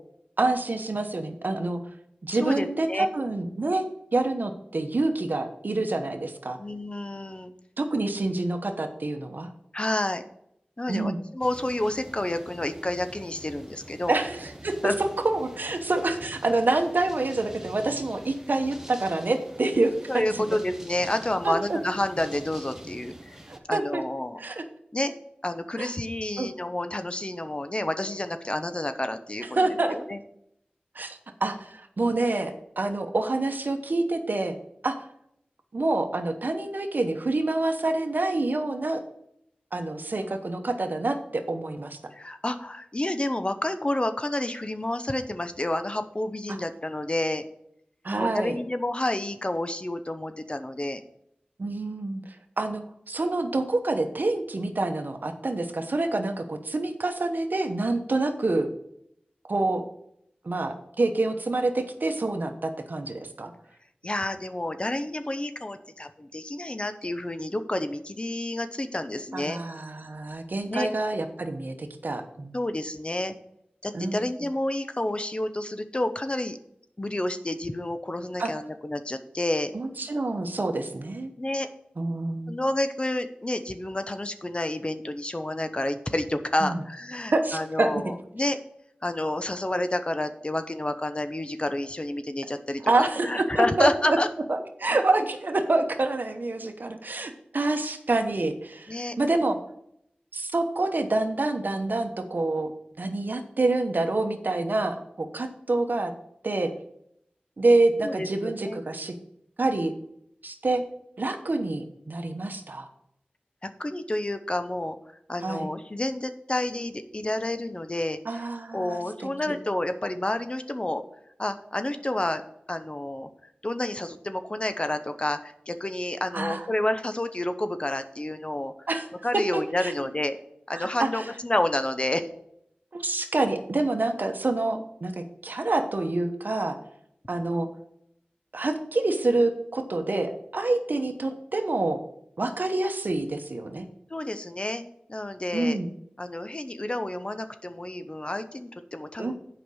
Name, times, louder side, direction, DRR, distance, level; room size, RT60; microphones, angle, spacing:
voice 1, 0.4-1.8 2.2-3.8 4.1-6.6 7.8-9.5 10.9-11.2 14.1-20.4 21.4-21.8 23.5-24.0 24.4-24.6 25.8-25.9 26.4-26.5 29.6-30.0 30.9-34.5 34.8-35.0 35.7-39.0 39.7-42.0 48.0-48.6 51.6-58.7 59.5-59.8 60.4-63.5 69.3-72.5 73.9-74.3 78.4-78.5 79.7-81.3 82.0-82.5 86.6-86.8 87.3-88.0 92.8-94.2 94.5-99.6 100.3-102.7 103.0-106.1 106.4-106.7 107.6-109.1 109.6-109.9 110.4-110.8 111.2-112.9 115.4-115.7 118.2-119.5 126.3-126.7 128.9-129.0 129.5-129.9 130.7-131.2 132.9-136.8 137.3-137.7 138.5-142.0 142.4-143.9 145.5-145.9 149.2-149.3, right 2 dB, 70° right, 6 dB, 1.1 m, -27 dB
voice 2, 2.3-3.1 6.6-7.5 9.7-10.2 10.8-14.1 14.8-14.9 20.1-23.4 23.7-24.4 24.9-25.1 25.4-30.2 42.1-47.4 48.1-51.0 64.0-69.6 70.7-70.9 72.5-73.3 73.8-76.6 77.0-79.7 81.4-81.7 82.5-88.6 89.0-94.3 98.9-99.2 108.0-108.8 113.6-115.0 115.3-118.2 118.7-121.0 121.4-122.4 122.7-123.3 123.6-128.7 129.2-130.4 130.7-132.2 144.1-144.8 145.1-145.8 146.2-149.3, left 1 dB, 35° left, 9 dB, 0.8 m, -29 dB
sound 1, 11.4-23.6, right 1 dB, 15° right, 1.0 m, -46 dB
8.0 x 5.3 x 6.3 m, 0.74 s
wide cardioid pair, 50°, 3 cm